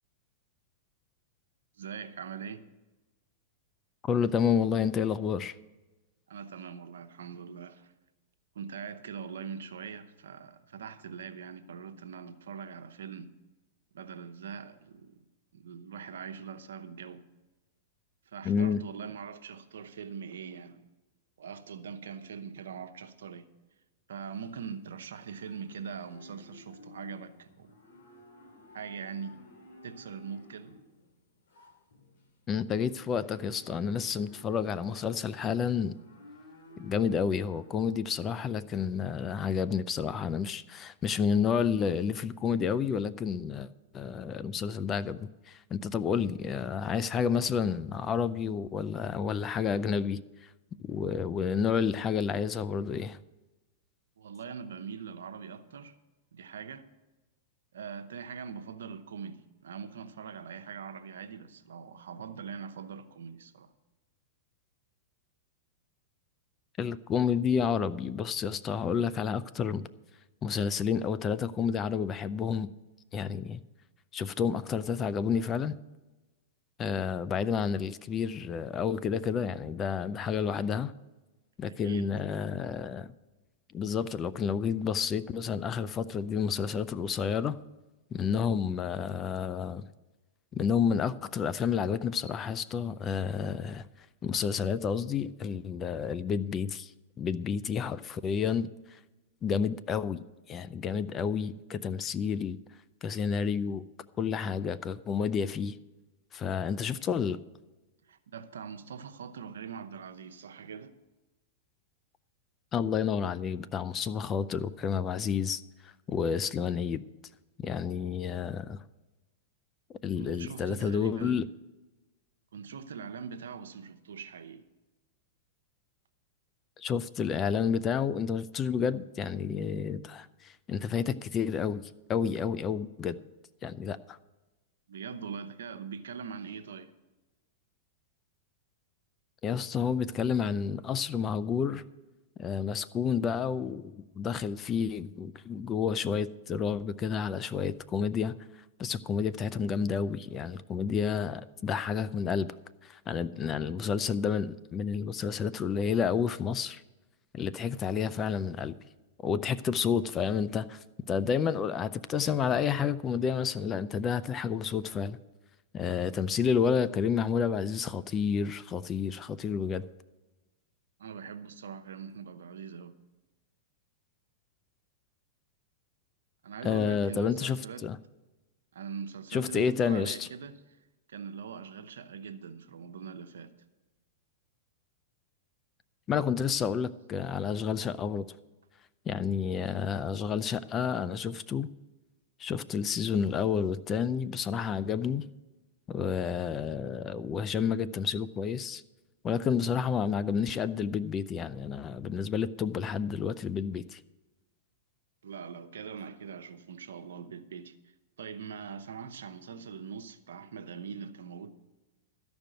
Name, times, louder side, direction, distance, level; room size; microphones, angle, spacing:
voice 1, 1.8-2.6 6.3-7.9 8.5-13.3 13.9-15.2 15.5-17.2 18.3-20.9 21.4-23.5 24.1-27.7 28.7-29.5 29.8-30.8 54.2-56.0 56.3-56.9 57.7-63.7 81.7-82.1 108.1-110.9 120.2-121.4 122.5-124.6 134.9-136.9 171.0-172.9 176.4-177.8 178.7-180.8 181.1-183.5 205.2-207.9 208.2-211.5, right 6 dB, 90° right, 0.8 m, -42 dB
voice 2, 4.1-5.5 18.4-18.8 32.5-36.0 36.8-43.7 43.9-50.2 50.8-53.2 66.8-69.9 70.4-72.7 73.1-73.6 74.1-75.8 76.8-80.9 81.6-83.1 83.7-87.6 88.1-89.8 90.5-93.9 94.2-96.9 97.2-98.7 99.4-102.6 103.0-103.8 104.2-105.8 106.3-107.4 112.7-115.6 116.1-117.0 117.6-118.8 120.0-121.5 126.8-133.2 133.6-134.2 139.4-141.8 142.4-148.4 148.8-152.5 152.8-156.8 157.3-158.8 159.2-160.8 161.1-165.2 165.7-169.8 176.6-178.0 179.3-180.3 186.1-188.3 189.1-191.7 192.4-195.3 195.9-198.8 199.2-204.0, left 7 dB, 25° left, 0.4 m, -30 dB
Livestock farm animals working animals, 24.3-39.1, left 2 dB, 80° left, 2.3 m, -54 dB
13.0 x 5.3 x 9.0 m
hypercardioid pair, 135°, 0 cm